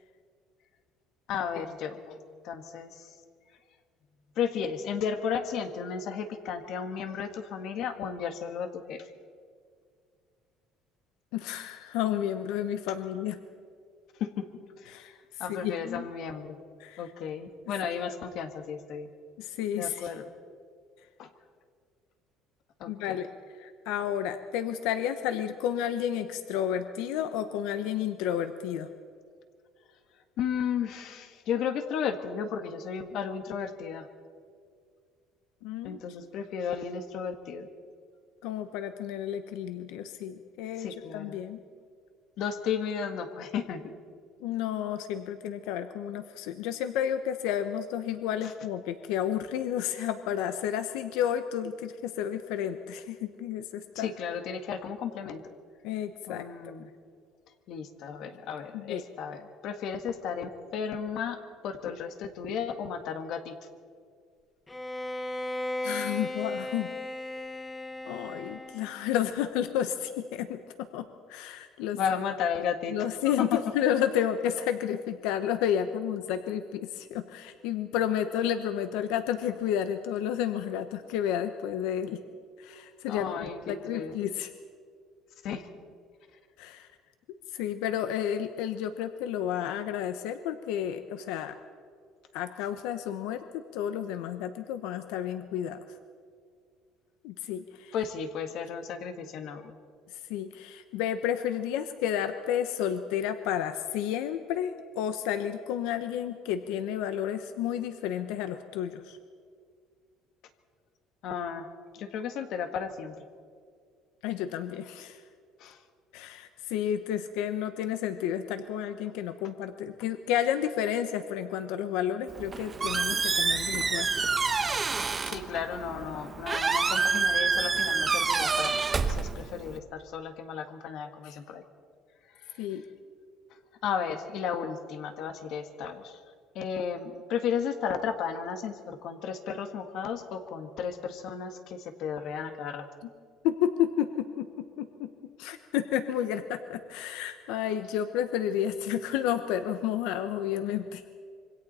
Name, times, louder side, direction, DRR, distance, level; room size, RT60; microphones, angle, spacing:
voice 1, 1.3-2.2 2.4-3.1 4.3-9.1 14.2-14.4 14.8-15.1 15.4-16.6 17.0-19.1 19.7-20.2 21.2-21.3 22.8-23.2 30.4-34.1 35.8-37.7 40.8-41.4 42.4-43.9 53.9-55.4 56.3-56.9 57.7-63.6 71.9-73.0 73.2-73.6 83.1-84.1 85.4-85.7 97.9-99.7 111.2-111.7 111.9-113.2 115.6-115.8 125.2-131.6 132.4-132.6 133.8-136.2 136.5-142.9, left 7 dB, 55° left, 7 dB, 1.7 m, -34 dB
voice 2, 11.3-13.4 14.9-15.7 16.8-17.1 19.4-20.1 22.9-28.9 35.6-36.0 38.4-41.6 44.4-54.1 55.8-56.7 58.7-59.0 65.8-66.9 68.0-72.0 72.9-82.2 82.6-84.5 86.6-86.9 87.5-91.6 92.3-95.8 97.2-97.9 100.1-109.2 114.2-115.2 116.1-124.1 131.2-131.4 132.6-132.8 143.4-145.1 145.4-151.0, left 10 dB, 85° left, 9 dB, 0.9 m, -31 dB
Bowed string instrument, 64.7-69.1, left 1 dB, 10° left, 0.9 m, -36 dB
Squeak, 122.3-129.8, right 4 dB, 20° right, 1.1 m, -28 dB
26.5 x 24.0 x 4.3 m, 2.1 s
cardioid pair, 160°, 0 cm